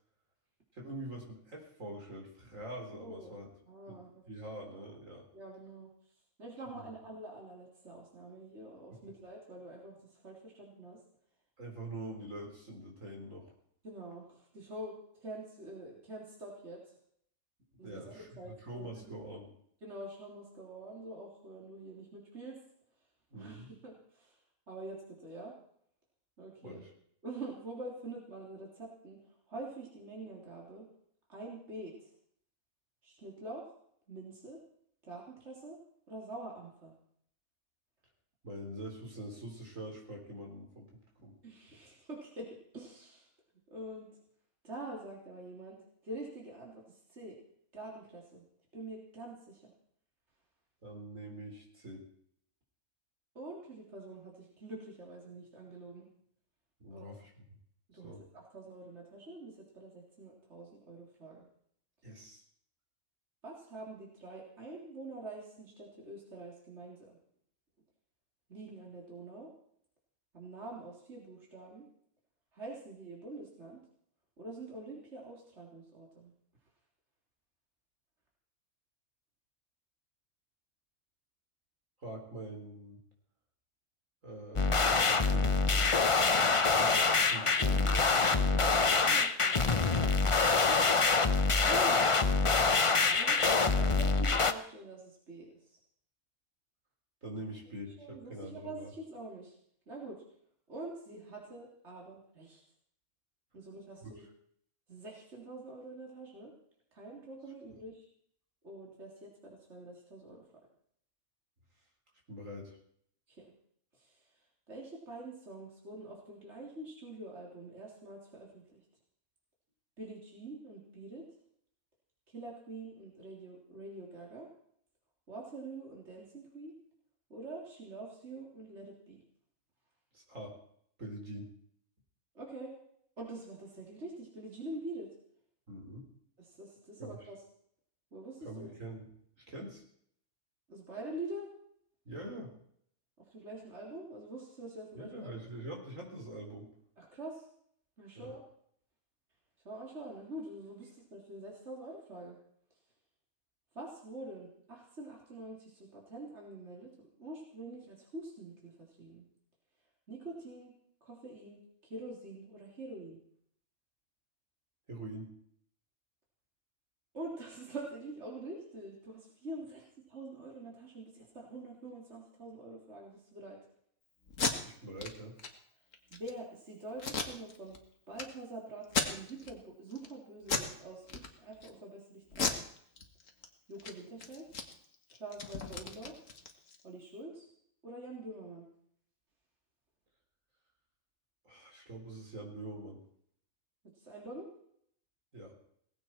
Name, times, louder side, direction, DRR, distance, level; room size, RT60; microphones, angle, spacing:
voice 1, 0.7-3.5 3.9-4.0 4.3-5.3 6.7-6.9 8.9-9.0 11.6-13.5 17.8-19.5 23.3-23.7 26.6-26.9 38.4-41.3 50.8-52.0 56.8-57.3 58.0-58.2 62.0-62.4 82.0-83.0 84.2-86.9 87.3-88.8 97.2-98.9 104.0-104.3 112.3-112.8 130.1-130.6 131.0-131.5 135.7-136.1 137.0-137.1 138.4-139.1 139.4-139.8 142.1-142.5 144.9-146.7 148.1-148.3 164.9-165.3 174.6-175.4 191.4-193.0 195.3-195.5, right 1 dB, 70° right, 1 dB, 4.3 m, -44 dB
voice 2, 2.9-3.4 3.7-4.2 4.6-4.7 5.3-6.1 6.4-11.0 13.8-16.9 17.8-19.1 19.8-22.6 23.3-24.4 24.7-25.6 26.4-26.9 27.2-30.9 31.3-32.1 33.0-33.6 34.1-34.6 35.0-35.8 36.1-36.9 41.4-43.3 43.7-44.1 44.6-47.4 47.7-48.5 48.7-49.7 53.4-56.1 56.9-57.2 57.9-61.5 63.4-67.2 68.5-69.5 70.3-71.9 72.5-73.8 74.4-76.3 89.0-89.7 90.5-91.1 91.6-93.4 93.7-95.8 97.4-97.5 98.0-99.5 99.9-100.2 100.7-102.6 103.5-104.2 104.9-106.5 106.9-108.0 108.6-110.5 113.3-113.5 113.9-114.3 114.7-118.9 120.0-121.2 122.3-124.5 125.3-126.8 127.3-129.2 132.3-132.7 133.2-135.1 136.4-137.4 138.1-138.7 140.7-141.5 143.2-145.5 147.0-147.5 148.0-148.4 149.6-152.4 153.7-159.3 160.1-160.7 161.0-163.2 167.1-173.6 176.1-177.8 178.1-182.6 183.7-184.5 185.1-186.2 186.8-187.5 187.8-188.7 194.0-194.5, right 2 dB, 55° right, -2 dB, 3.7 m, -46 dB
sound 1, 84.6-94.5, left 4 dB, 30° left, 0.7 m, -26 dB
Packing tape duct tape, 174.3-174.5 175.0-175.1 175.4-175.5 175.9-176.3 177.0-177.8 178.2-178.3 178.8-179.5 179.9-180.1 180.4-180.7 181.1-181.7 182.3-183.5 183.7-183.9 184.2-186.8, left 4 dB, 70° left, 2.1 m, -35 dB
18.5 x 15.5 x 4.6 m, 0.65 s
omnidirectional pair, 1.4 m